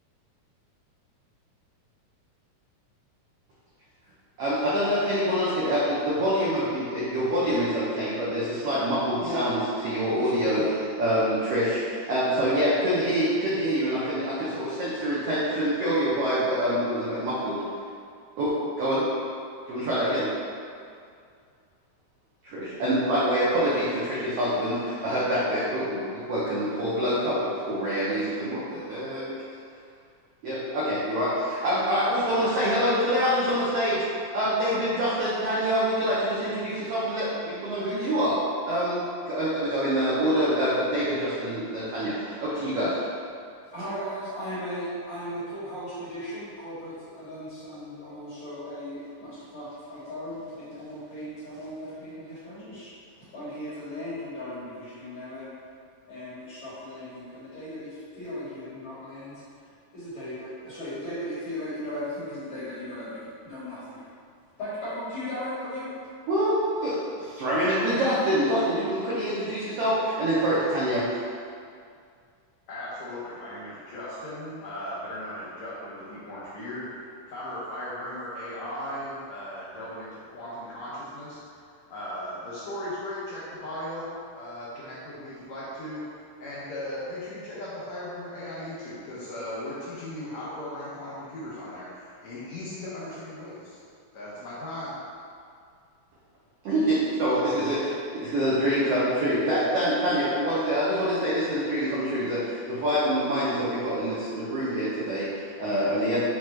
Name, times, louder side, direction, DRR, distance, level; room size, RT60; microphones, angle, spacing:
voice 1, 4.4-10.6 11.0-17.6 18.4-18.5 18.8-19.0 19.7-20.3 22.4-29.3 30.4-34.0 34.3-38.4 38.6-43.1 66.3-71.0 96.6-97.8 98.2-106.2, equal, 90° right, -9 dB, 1.3 m, -26 dB
voice 2, 9.2-9.5 10.2-10.7 43.7-52.9 53.3-55.5 56.1-59.7 59.9-64.0 64.6-65.9, left 1 dB, 55° left, -12 dB, 1.7 m, -37 dB
voice 3, 72.7-81.6 81.9-93.8 94.1-94.9, left 1 dB, 75° left, -9 dB, 1.7 m, -37 dB
5.7 x 2.2 x 3.1 m, 2.3 s
omnidirectional pair, 3.7 m